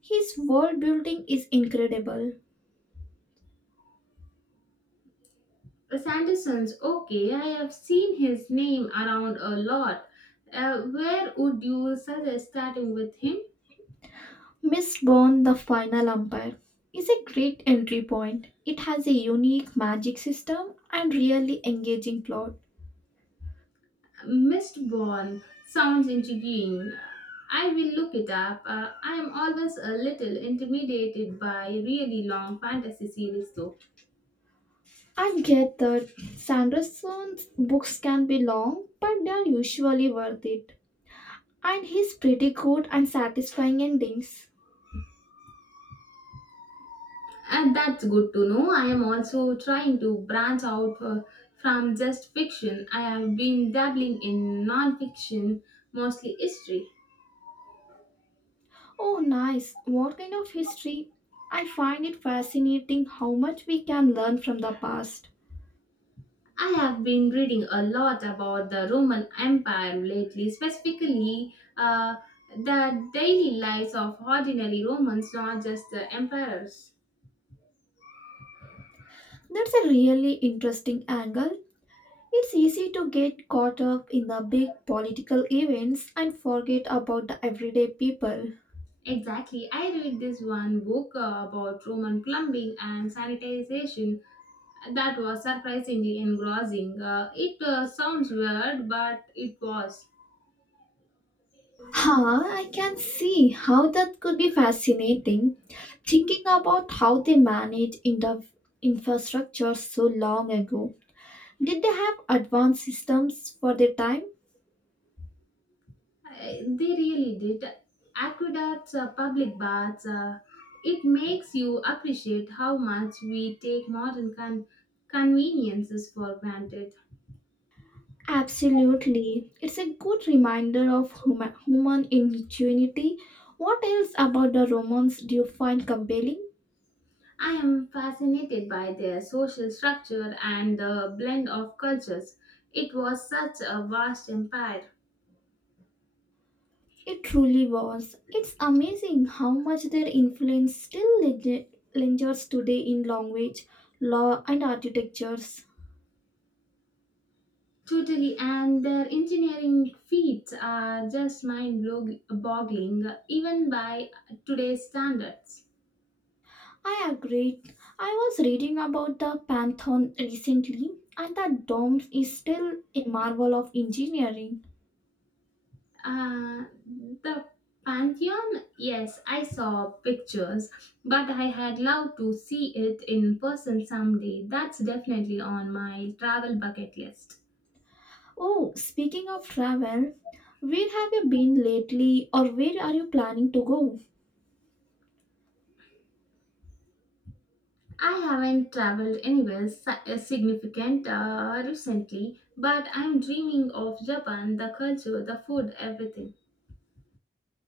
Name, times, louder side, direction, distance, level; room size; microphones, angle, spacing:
voice 1, 0.0-2.4 14.1-16.5 16.9-18.4 18.7-22.5 35.2-40.6 41.1-41.4 41.6-44.4 58.7-61.0 61.5-65.2 79.1-81.6 82.3-88.5 101.8-108.4 108.8-110.9 111.2-113.3 113.6-114.3 128.2-136.5 147.1-148.0 148.3-151.6 151.9-153.6 154.0-155.6 166.5-174.6 188.1-190.1 190.6-194.0, equal, 5° left, 1.2 m, -25 dB
voice 2, 5.9-13.4 24.1-33.7 44.9-45.1 45.4-55.6 55.9-56.9 57.4-58.0 61.4-61.8 62.4-62.5 66.6-76.9 78.0-79.2 82.0-82.3 89.0-100.0 101.8-101.9 116.2-117.8 118.1-124.6 125.1-126.9 128.7-128.8 137.4-142.3 142.7-144.9 157.9-165.4 176.0-177.5 177.9-187.1 198.0-206.3, equal, 75° left, 1.8 m, -28 dB
5.1 x 2.6 x 2.3 m
head